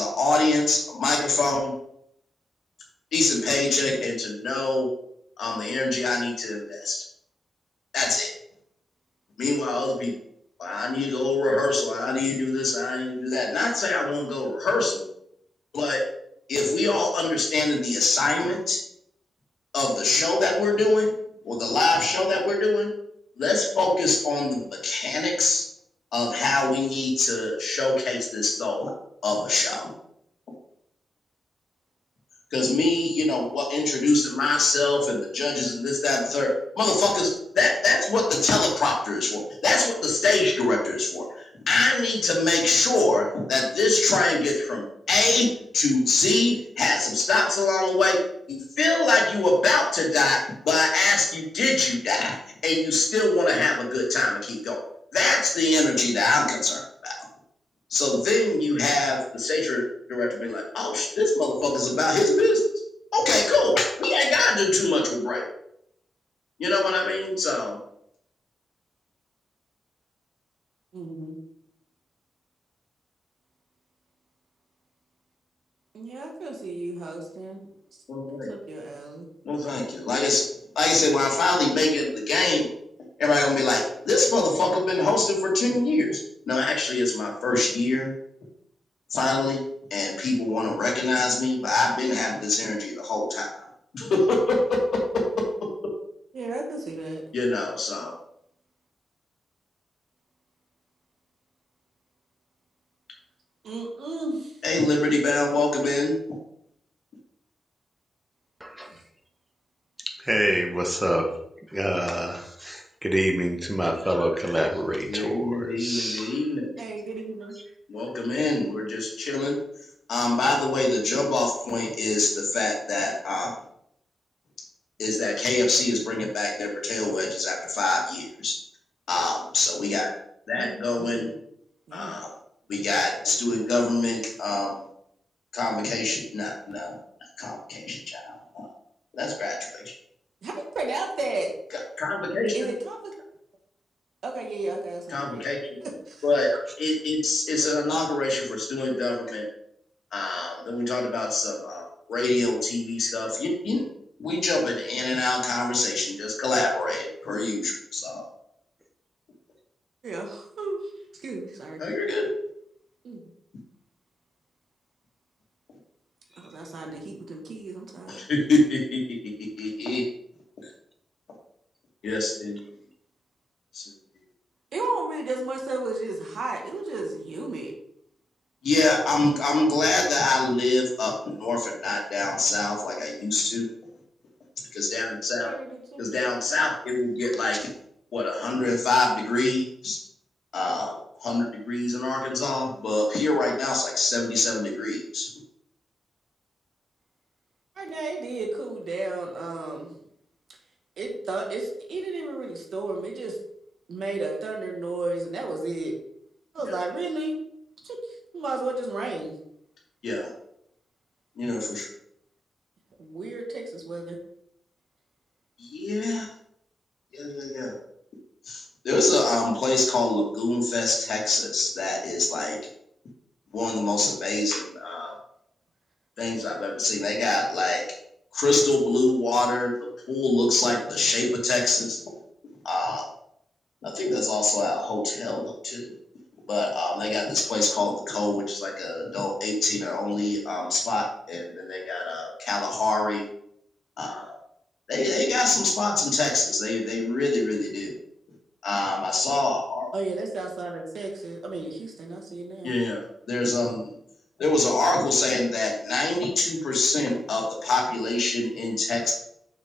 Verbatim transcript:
an audience, a microphone, decent paycheck, and to know um, the energy I need to invest. That's it. Meanwhile, other people, well, I need to go to rehearsal, I need to do this, I need to do that. Not to say I won't go to rehearsal, but if we all understand the assignment of the show that we're doing, or the live show that we're doing, let's focus on the mechanics of how we need to showcase this thought of a show. Because me, you know, what introducing myself and the judges and this, that, and the third, motherfuckers, that, that's what the teleprompter is for. That's what the stage director is for. I need to make sure that this train gets from A to Z, has some stops along the way. You feel like you're about to die, but I ask you, did you die? And you still want to have a good time and keep going. That's the energy that I'm concerned about. So then you have the stage director being like, oh, this motherfucker's about his business. Okay, cool. We ain't got to do too much with break. You know what I mean? So. Mm-hmm. Yeah, I can see you hosting. Well, up your alley. Well, thank you. Like, it's, like I said, when I finally make it the game, everybody gonna be like, this motherfucker been hosting for ten years. No, actually, it's my first year, finally, and people want to recognize me, but I've been having this energy the whole time. Yeah, I can see that. You know, so. Mm-mm. Hey, Liberty Bound, welcome in. Hey, what's up? Uh, good evening to my fellow collaborators. Good evening, good evening. Hey, good evening. Welcome in. We're just chilling. Um, by the way, the jump off point is the fact that um, is that K F C is bringing back their potato wedges after five years. Um, so we got that going. Um, we got student government um, convocation. No, no, not convocation, child. No, that's graduation. How do you pronounce that? Convocation. Is it convocation? Okay, yeah, yeah, okay. Convocation. But it, it's it's an inauguration for student government. Um, then we talked about some uh, radio, T V stuff. You, you, we jump in in and out conversation, just collaborate per usual. So. Yeah. Excuse me, sorry. No, you're good. Mm. I was outside the heat with them kids. I'm tired. Yes, it is. It wasn't really just much stuff. It was just hot. It was just humid. Yeah, I'm I'm glad that I live up north and not down south like I used to. Because down south, because down south it would get like what one hundred five degrees, uh, one hundred degrees in Arkansas. But here right now it's like seventy-seven degrees. Right now it did cool down. Um, it thought it's it didn't even really storm. It just made a thunder noise and that was it. I was yeah. like, really? Might as well just rain. Yeah. You know, for sure. Weird Texas weather. Yeah. Yeah, yeah, yeah. There's a um, place called Lagoon Fest, Texas that is like one of the most amazing uh, things I've ever seen. They got like crystal blue water. The pool looks like the shape of Texas. Uh, I think that's also at a hotel though too. But um, they got this place called The Cove, which is like an adult eighteen or only um, spot. And then they got uh, Kalahari. Uh, they they got some spots in Texas. They they really, really do. Um, I saw. Oh, yeah, that's outside of Texas. I mean, Houston. I see it now. Yeah. There's um there was an article saying that ninety-two percent of the population in Texas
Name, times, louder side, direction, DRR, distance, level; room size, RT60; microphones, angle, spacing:
voice 1, 0.0-1.7 3.1-4.9 5.4-7.0 7.9-8.3 9.4-10.1 10.6-15.1 15.7-16.0 16.5-18.8 19.7-21.1 21.4-22.9 23.4-25.6 26.1-28.9 29.2-29.9 32.5-45.5 45.7-48.2 48.5-52.4 52.6-54.8 55.1-57.1 57.9-59.8 60.1-62.6 63.1-65.5 66.6-67.8 78.1-78.5 79.4-80.4 80.8-82.7 83.2-86.2 86.5-88.1 89.1-89.6 89.9-93.6 93.9-95.4 97.3-98.1 104.6-106.2 115.1-116.8 117.9-119.6 120.1-123.5 125.0-128.5 129.1-130.1 130.5-131.3 131.9-132.3 132.7-134.8 135.5-136.9 137.4-138.7 139.1-139.9 142.0-142.7 145.1-145.8 146.2-146.5 146.8-149.5 150.1-153.8 154.2-158.3 161.8-162.3 168.1-169.0 169.6-170.0 172.0-172.6 173.7-173.9 178.6-183.7 184.7-185.5 186.0-187.6 188.1-190.0 190.5-190.9 191.2-195.3 206.6-206.8 210.0-210.3 211.4-211.9 215.6-216.3 217.1-217.7 218.5-222.6 223.5-225.1 226.2-227.8 228.3-229.7 230.1-232.0 232.6-233.0 233.8-235.9 236.5-243.2 244.0-244.4 244.9-247.9 248.6-249.9 252.6-253.9 254.4-259.1, left 2 dB, 85° left, -1 dB, 2.1 m, -24 dB
voice 2, 70.9-71.4 75.9-77.6 78.3-79.3 96.3-97.2 103.6-104.6 108.9-109.0 116.8-117.6 130.6-130.7 131.0-131.3 131.9-132.1 140.4-141.5 142.5-143.1 144.2-145.4 145.8-146.2 146.5-146.6 147.5-147.8 160.0-160.9 161.2-161.8 163.0-163.2 166.4-168.2 174.7-177.7 185.3-186.1 197.8-199.9 201.0-203.4 203.9-205.9 206.5-207.4 207.8-209.3 213.0-214.2 249.9-252.7, right 2 dB, 75° right, 1 dB, 1.7 m, -33 dB
voice 3, 108.6-108.9 110.1-111.3 111.7-116.4 153.0-153.1, equal, 5° right, 2 dB, 1.2 m, -26 dB
6.6 x 6.4 x 3.7 m, 0.72 s
wide cardioid pair, 135°, 0 cm